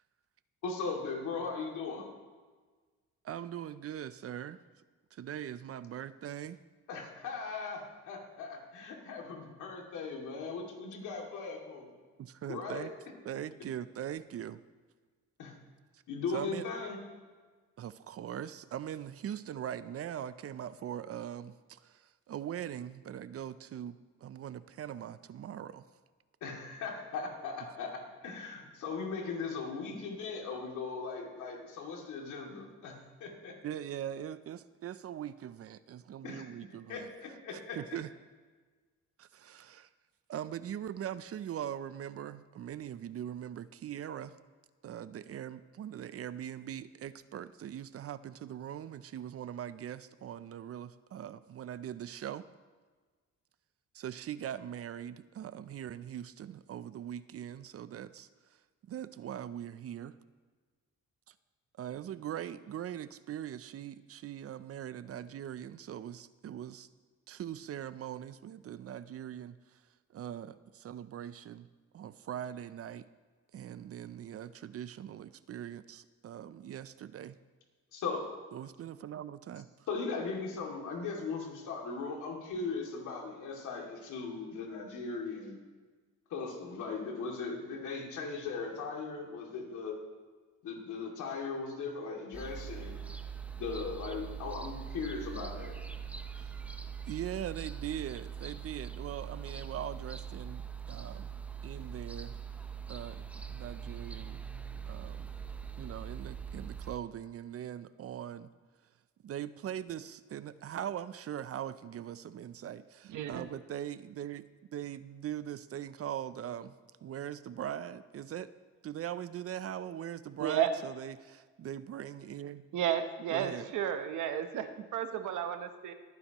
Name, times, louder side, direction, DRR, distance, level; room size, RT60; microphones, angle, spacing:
voice 1, 0.6-2.1 6.9-11.8 12.5-12.9 15.4-15.5 16.1-17.0 26.4-33.6 36.2-36.5 36.9-37.8 77.9-78.3 79.9-85.6 86.3-90.0 90.6-93.0 93.6-95.8, left 4 dB, 80° left, 0 dB, 2.5 m, -38 dB
voice 2, 3.2-4.6 5.1-6.6 12.4-12.9 13.2-14.6 16.3-16.7 17.8-25.8 33.6-37.1 37.5-38.1 39.2-39.9 40.3-44.4 44.8-52.4 53.9-58.3 58.9-60.2 61.3-61.4 61.8-66.9 67.3-69.8 70.1-71.7 71.9-73.0 73.5-77.3 78.5-79.7 96.4-96.6 97.1-101.3 101.6-102.3 102.9-103.2 103.5-104.4 104.9-105.3 105.8-108.5 109.2-114.4 114.7-116.7 117.0-118.5 118.8-122.6 123.3-123.7, right 10 dB, 50° right, 15 dB, 0.5 m, -41 dB
sound 1, 92.3-107.0, right 7 dB, 5° right, 0.7 m, -42 dB
voice 3, 113.1-113.4 120.4-120.7 122.7-125.9, right 10 dB, 80° right, 8 dB, 1.0 m, -32 dB
21.5 x 9.8 x 3.0 m, 1.4 s
cardioid pair, 90°, 30 cm